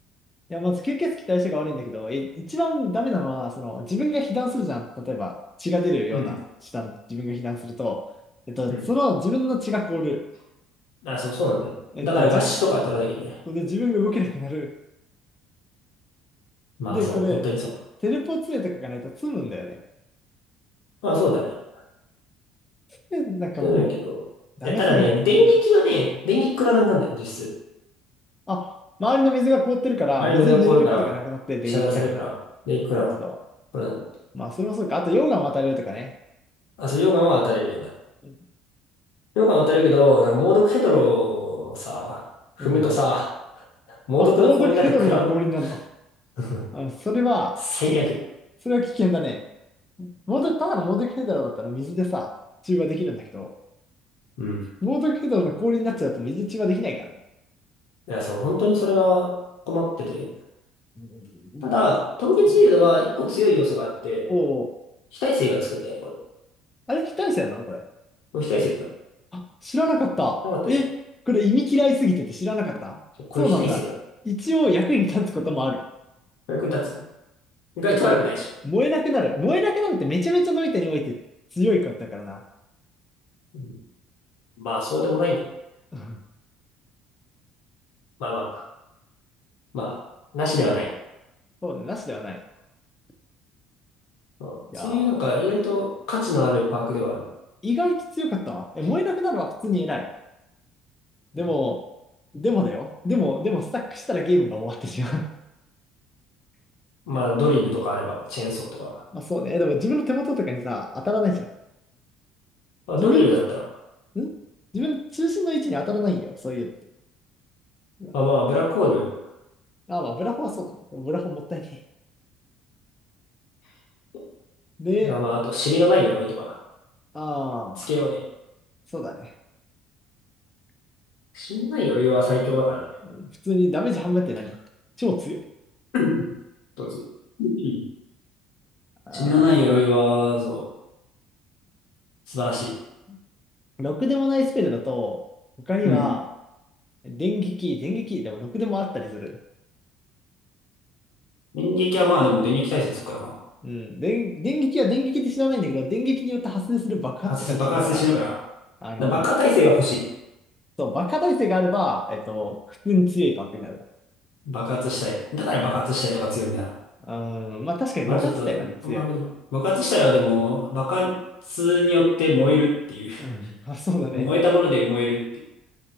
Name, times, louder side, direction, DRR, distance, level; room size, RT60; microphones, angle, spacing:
voice 1, 0.5-6.4 6.7-8.0 8.5-10.2 11.9-12.6 13.5-14.7 16.9-17.5 18.0-19.8 23.1-23.9 24.6-25.1 28.5-28.7 29.0-32.3 32.9-33.4 34.3-36.1 38.2-38.3 42.6-42.9 44.2-45.8 46.7-48.1 48.6-49.4 50.0-52.3 52.6-53.5 54.8-57.1 61.0-61.7 62.5-62.6 64.3-64.7 66.9-67.8 69.3-70.9 71.3-73.0 73.4-73.8 74.2-75.8 77.9-78.2 78.6-81.2 81.6-82.4 85.9-86.2 91.6-92.4 94.7-95.1 97.6-100.1 101.3-101.8 102.3-105.3 109.1-111.5 112.9-113.4 114.1-114.3 114.7-116.7 118.0-118.2 119.9-121.7 124.8-125.2 127.1-127.9 128.9-129.3 133.0-134.6 135.0-135.4 139.1-139.5 143.1-143.2 143.8-145.2 145.7-146.2 147.0-149.4 153.6-158.1 158.8-159.3 160.8-162.6 162.8-163.8 167.1-169.1 173.2-174.3, left 2 dB, 20° left, 3 dB, 0.5 m, -25 dB
voice 2, 11.0-11.7 12.0-13.3 16.8-17.7 21.0-21.5 23.6-24.2 24.6-27.5 30.2-31.1 31.7-32.4 32.7-33.1 33.7-34.0 36.8-37.9 39.4-42.2 42.6-43.3 44.1-45.3 46.4-46.6 47.7-48.2 54.4-54.6 58.1-59.3 59.7-60.3 61.6-64.3 65.2-66.1 68.3-68.9 70.4-70.6 73.3-73.8 76.5-76.9 77.8-78.4 83.5-83.7 84.6-85.4 88.2-88.6 89.7-89.9 90.3-90.9 94.4-94.6 94.8-97.3 107.1-108.9 112.9-113.4 118.1-119.2 125.0-126.5 127.9-128.2 131.3-132.9 135.9-136.2 136.8-137.0 137.4-137.8 139.1-140.7 142.3-142.7 145.8-146.1 151.5-153.3 157.2-158.4 159.0-160.0 164.5-166.7 168.1-171.2 171.5-173.2 174.1-175.2, left 2 dB, 70° left, -3 dB, 0.9 m, -21 dB
2.6 x 2.6 x 2.6 m, 0.90 s
hypercardioid pair, 60°, 0 cm